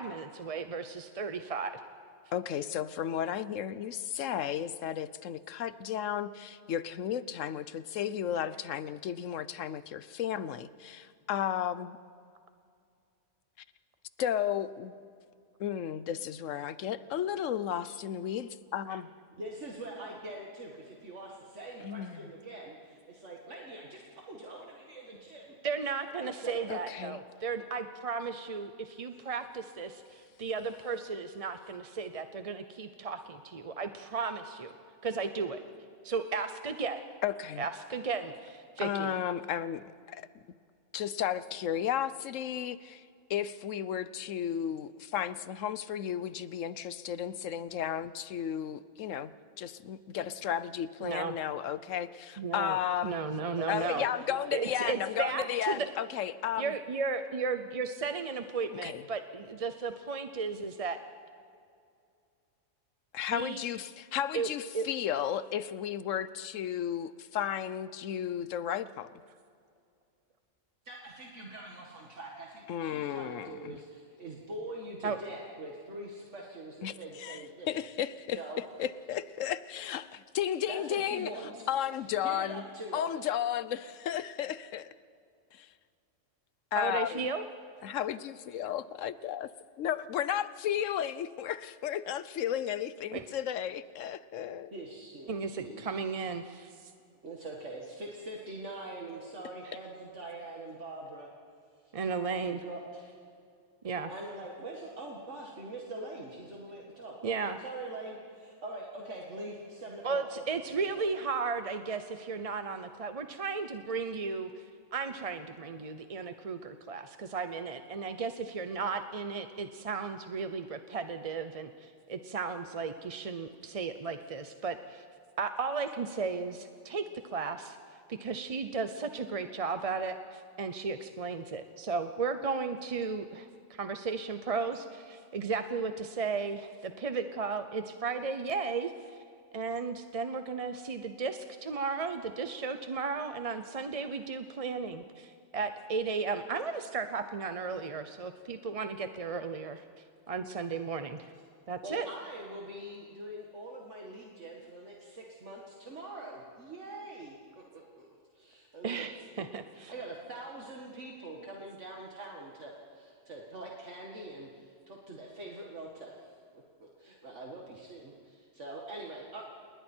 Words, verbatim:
minutes away versus thirty-five. Okay, so from what I hear you say is that it's going to cut down your commute time, which would save you a lot of time and give you more time with your family. Um, so mm, this is where I get a little lost in the weeds. Um, This is where I get it too, because if you ask the same question again, it's like, Wendy, I just told you I want to be near the gym. They're not going to say that, okay. though. They're, I promise you, if you practice this, the other person is not going to say that. They're going to keep talking to you. I promise you, because I do it. So ask again. Okay. Ask again, Vicki. Um, um, just out of curiosity, if we were to find some homes for you, would you be interested in sitting down to, you know, just get a strategy plan? No. No. Okay. No, um, no, no, no, uh, no. Yeah, I'm going to the it's, end. It's I'm going to the end. To the, okay. Um, you're, you're, you're, you're setting an appointment, okay. but the, the point is, is that how would you, how would it, you feel it, if we were to find you the right home? I think you're going off on track. I think what mm. you're trying to do is, is bore you to oh. death with three questions that say the same thing. So, ding, ding, ding. I'm done. I'm done. How would um, I feel? How would you feel, I guess? No, we're not feeling. We're, we're not feeling anything Wait. today. Is it coming in? It's okay. It's six fifty-nine. I'm sorry, Heather, Diane, and Barbara. And Elaine. Yeah. And like, where's the, oh gosh, we missed Elaine. She's all the way at the top. Yeah. Sorry, Elaine. All right, okay, Lee, seven Well, it's, it's really hard, I guess, if you're not on the class. We're trying to bring you, I'm trying to bring you the Anna Kruger class because I'm in it. And I guess if you're not in it, it sounds really repetitive and it sounds like you shouldn't say it like this. But uh, all I can say is take the class because she does such a great job at it and she explains it. So we're going to Conversation Pros, exactly what to say, the pivot call. It's Friday, yay. And then we're gonna see the disc tomorrow, the disc show tomorrow, and on Sunday we do planning at eight a m I'm gonna start hopping on earlier, so if people wanna get there earlier on Sunday morning, that's well, it. I will be doing all of my lead gen for the next six months tomorrow, yay. I got a thousand people coming downtown to, to collect candy and talk to their favorite realtor. Well, I will be soon. So anyway, uh,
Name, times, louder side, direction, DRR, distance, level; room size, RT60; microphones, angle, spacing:
voice 1, 0.0-1.7 18.9-19.0 25.6-34.7 35.0-35.6 36.0-37.0 37.6-39.1 51.0-51.3 52.4-52.8 53.0-54.1 54.5-55.9 56.6-61.0 63.3-63.6 64.3-64.9 75.0-75.2 86.7-87.4 93.1-93.2 95.3-96.9 101.9-102.6 103.8-104.1 107.2-107.6 110.0-114.6 114.9-125.0 125.4-127.0 127.3-127.8 128.1-139.2 139.5-149.8 150.3-151.2 151.7-152.1 158.8-159.9, right 5 dB, 35° right, 9 dB, 0.6 m, -35 dB
voice 2, 2.3-12.0 14.2-14.9 15.6-19.1 21.8-22.3 26.7-27.2 37.2-37.7 38.8-40.3 40.9-43.0 43.3-49.3 49.6-53.2 53.7-56.7 58.7-59.0 63.1-69.1 72.7-73.8 76.8-81.3 81.7-82.6 82.9-84.9 85.5-85.7 86.7-87.2 87.8-89.5 89.8-94.7, left 10 dB, 80° left, 15 dB, 1.1 m, -34 dB
voice 3, 19.4-25.5 26.1-26.6 53.4-54.5 70.8-77.8 78.3-78.6 80.7-81.6 82.2-83.1 94.5-96.0 97.2-101.3 102.4-103.2 104.1-110.4 111.0-111.1 151.8-159.1 159.7-166.4 166.8-169.4, right 2 dB, 70° right, -2 dB, 2.2 m, -44 dB
28.5 x 20.5 x 4.5 m, 2.4 s
omnidirectional pair, 1.3 m